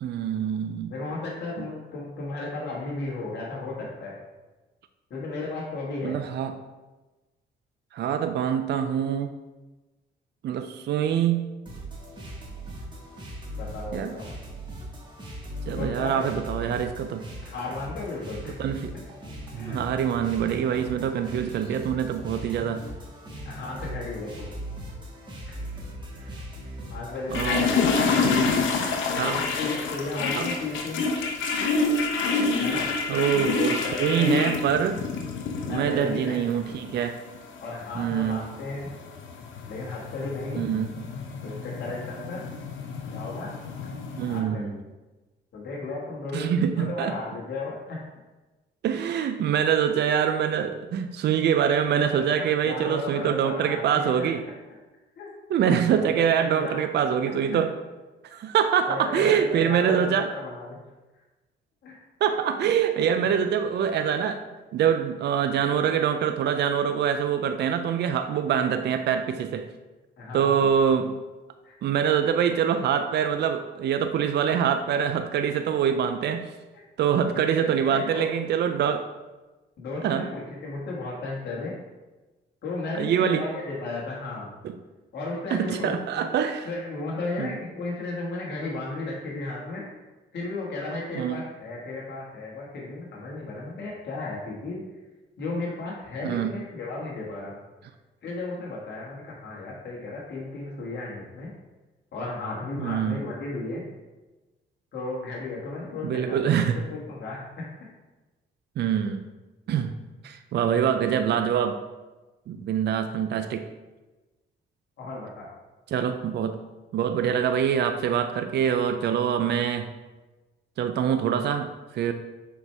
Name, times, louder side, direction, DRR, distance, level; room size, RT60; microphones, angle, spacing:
voice 1, 0.0-0.9 1.6-1.7 6.0-6.5 7.9-9.3 10.4-11.5 13.9-14.2 15.7-17.2 18.6-18.9 19.5-22.8 27.3-27.7 28.2-28.5 29.1-29.4 30.4-30.5 33.1-35.0 35.7-37.2 37.9-38.5 40.5-41.0 44.1-44.7 46.3-47.2 48.8-54.4 55.5-57.7 58.2-60.3 62.2-64.4 64.7-69.7 70.3-71.1 71.8-76.5 77.0-79.1 80.0-80.3 82.9-83.5 84.6-84.8 85.5-86.7 87.4-87.5 91.2-91.4 96.2-96.5 102.8-103.2 106.0-106.8 108.8-109.2 109.7-109.9 110.2-111.8 112.5-113.6 115.9-116.6 116.9-119.9 120.8-122.1, right 8 dB, 60° right, 8 dB, 0.5 m, -25 dB
voice 2, 0.9-4.2 5.1-6.2 13.6-14.3 15.8-16.3 17.4-18.6 19.5-19.8 23.4-24.6 25.5-25.6 26.9-28.4 29.1-31.1 32.6-32.9 33.4-34.5 35.6-36.4 37.6-38.9 39.7-40.9 41.4-42.4 43.1-43.5 44.3-44.8 45.5-48.0 52.0-54.3 55.2-55.3 55.9-57.1 57.5-57.6 58.9-60.8 61.8-62.0 70.2-70.7 71.6-71.8 77.2-78.4 79.8-81.8 82.6-84.5 85.1-86.3 86.6-89.8 90.3-94.8 95.4-97.6 98.2-101.5 102.1-103.8 104.9-107.7 115.0-115.5, left 2 dB, 60° left, -4 dB, 1.7 m, -34 dB
sound 1, 11.7-27.8, right 1 dB, 25° right, 1.6 m, -39 dB
sound 2, 27.3-44.4, left 4 dB, 75° left, 0.9 m, -28 dB
6.6 x 4.5 x 3.4 m, 1.2 s
cardioid pair, 90°, 20 cm